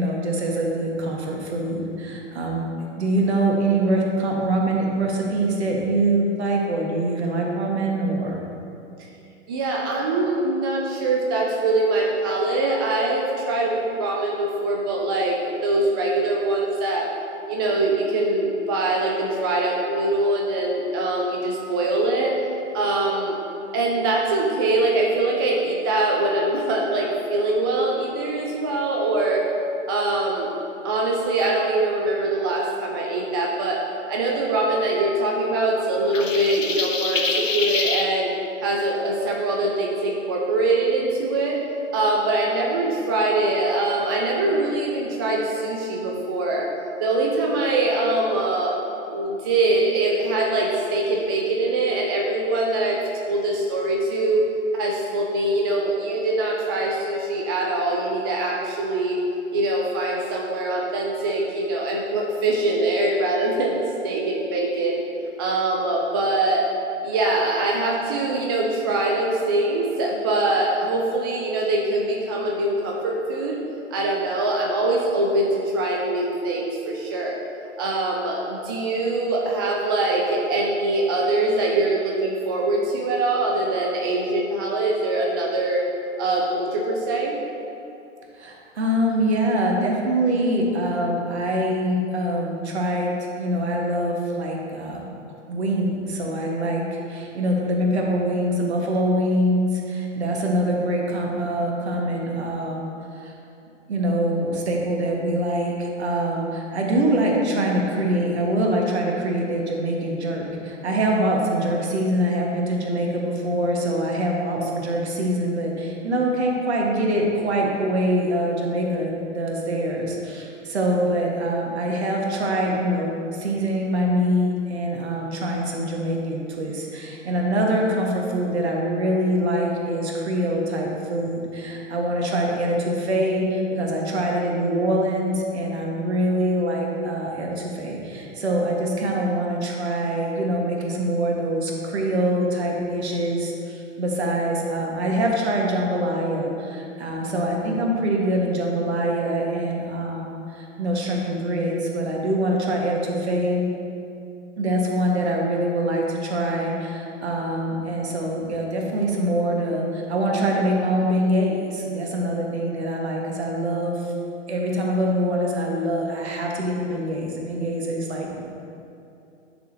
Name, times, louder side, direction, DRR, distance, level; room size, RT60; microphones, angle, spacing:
voice 1, 0.0-2.6 2.9-8.4 88.3-93.1 93.4-95.1 95.5-102.9 103.1-103.3 103.9-153.6 154.6-164.0 164.5-168.5, right 1 dB, 55° right, 0 dB, 1.5 m, -24 dB
voice 2, 9.5-15.4 15.6-17.1 17.5-22.3 22.7-23.4 23.7-29.5 29.9-30.5 30.8-33.8 34.1-38.3 38.6-41.6 41.9-46.7 47.0-48.8 49.1-54.5 54.7-59.2 59.5-65.0 65.4-66.7 67.0-73.6 73.9-77.4 77.8-85.8 86.2-87.4, right 2 dB, 20° right, -1 dB, 0.4 m, -23 dB
sound 1, 36.1-38.1, left 4 dB, 80° left, 0.8 m, -25 dB
11.0 x 6.3 x 2.7 m, 2.7 s
figure-of-eight pair, 115°, 38 cm